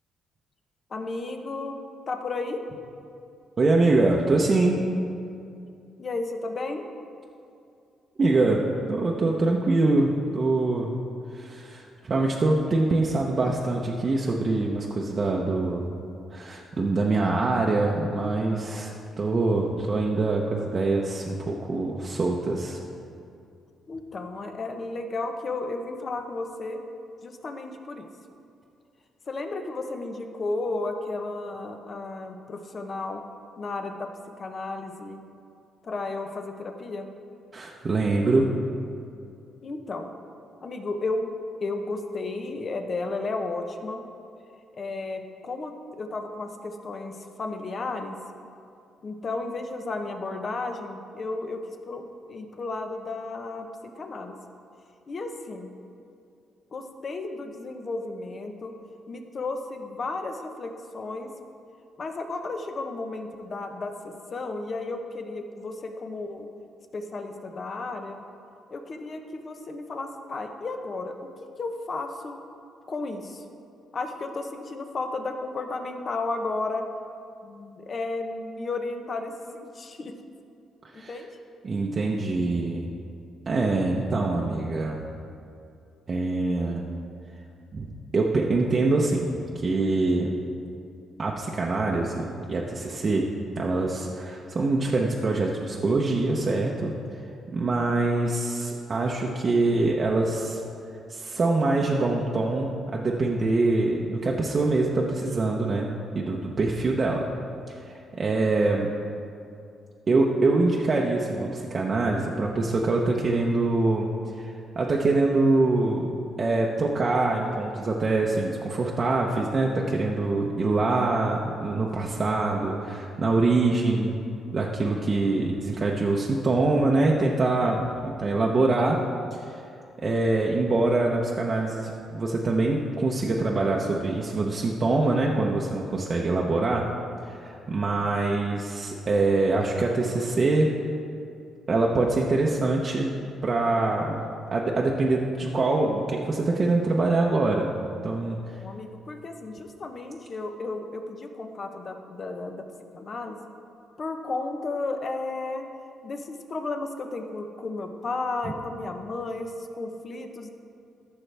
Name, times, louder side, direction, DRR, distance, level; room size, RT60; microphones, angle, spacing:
voice 1, 0.9-1.8 2.1-2.6 6.0-6.8 23.9-26.8 27.2-28.1 29.3-33.2 33.6-34.1 34.4-35.2 35.8-37.1 39.6-40.1 40.6-41.3 41.6-44.0 44.7-48.2 49.0-54.4 55.1-55.7 56.7-58.7 59.1-61.3 62.0-66.5 66.9-68.2 68.7-71.3 71.6-72.4 72.9-73.4 73.9-76.9 77.4-80.1 80.9-81.3 148.5-152.7 152.9-153.4 154.0-155.7 156.0-160.5, left 3 dB, 40° left, 5 dB, 0.9 m, -33 dB
voice 2, 3.6-4.8 8.2-8.6 8.9-10.9 11.3-15.8 16.3-18.9 19.2-22.8 37.5-38.5 80.9-81.2 81.6-82.9 83.5-85.0 86.1-86.8 87.7-89.3 89.5-90.4 91.2-93.3 93.6-96.9 97.5-100.6 101.1-105.9 106.1-107.2 107.7-108.9 110.1-114.1 114.4-116.1 116.4-124.2 124.5-129.0 129.4-129.6 130.0-136.9 137.3-140.7 141.7-143.1 143.4-144.2 144.5-147.7 148.0-148.6, right 2 dB, 40° right, -2 dB, 0.8 m, -24 dB
14.0 x 6.1 x 3.4 m, 2.5 s
cardioid pair, 90°, 0 cm